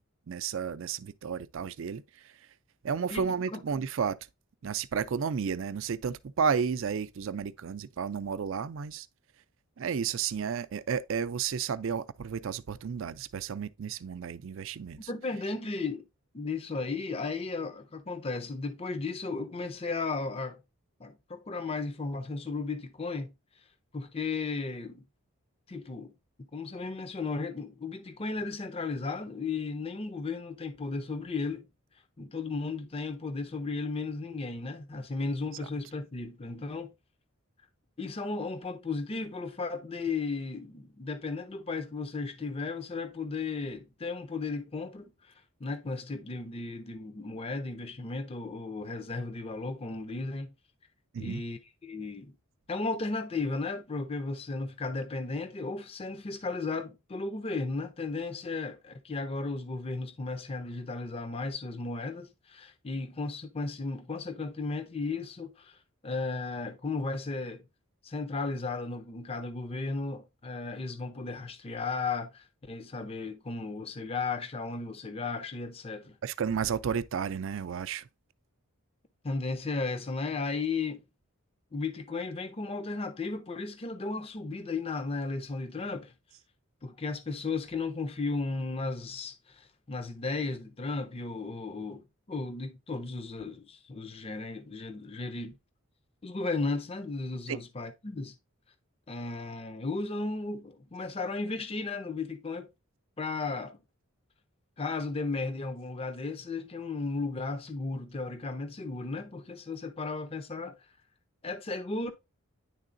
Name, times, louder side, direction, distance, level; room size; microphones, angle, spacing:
voice 1, 0.3-2.0 2.8-4.2 4.6-9.1 9.8-15.1 51.1-51.4 76.2-78.0 97.5-97.6, right 6 dB, 60° right, 0.4 m, -32 dB
voice 2, 3.1-3.6 15.1-16.0 16.3-20.6 21.0-23.3 23.9-25.0 25.7-26.1 26.5-31.7 32.2-36.9 38.0-45.3 45.6-50.5 51.2-52.3 52.7-65.8 66.0-67.6 68.0-76.2 79.2-81.0 81.7-86.1 86.8-95.5 96.2-98.3 99.1-102.7 103.2-103.8 104.8-110.7 111.4-112.1, left 3 dB, 25° left, 0.5 m, -35 dB
9.9 x 3.7 x 2.5 m
head